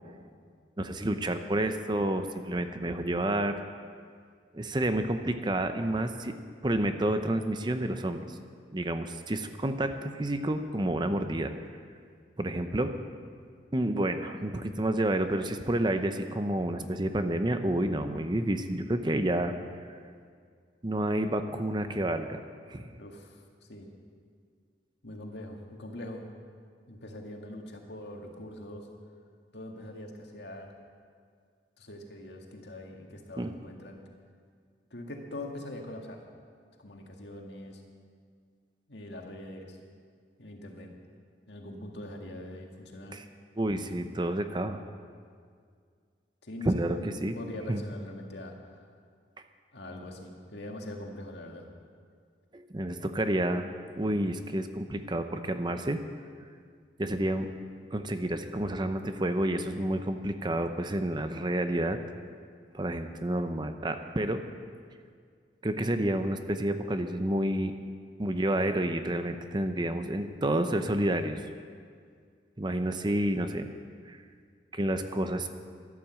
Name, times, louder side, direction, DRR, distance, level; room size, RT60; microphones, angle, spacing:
voice 1, 0.8-3.5 4.5-6.3 6.6-8.2 8.7-11.5 12.4-12.9 13.7-19.5 19.9-20.0 20.8-22.4 22.7-22.8 33.4-33.5 43.1-43.2 43.6-44.8 46.7-47.3 47.7-47.8 52.5-53.6 54.0-56.0 57.0-57.5 57.9-62.0 62.7-64.4 65.6-67.7 68.2-71.4 72.6-73.7 74.1-74.2 74.7-75.5, right 1 dB, 25° right, 8 dB, 0.7 m, -29 dB
voice 2, 23.0-23.4 23.7-23.9 25.0-26.2 26.9-28.9 29.5-30.7 31.8-34.0 34.9-36.2 36.8-37.8 38.9-39.8 40.4-40.9 41.5-43.2 46.4-47.1 47.4-48.8 49.7-51.7, left 1 dB, 70° left, 2 dB, 1.9 m, -42 dB
12.0 x 12.0 x 7.6 m, 2.1 s
head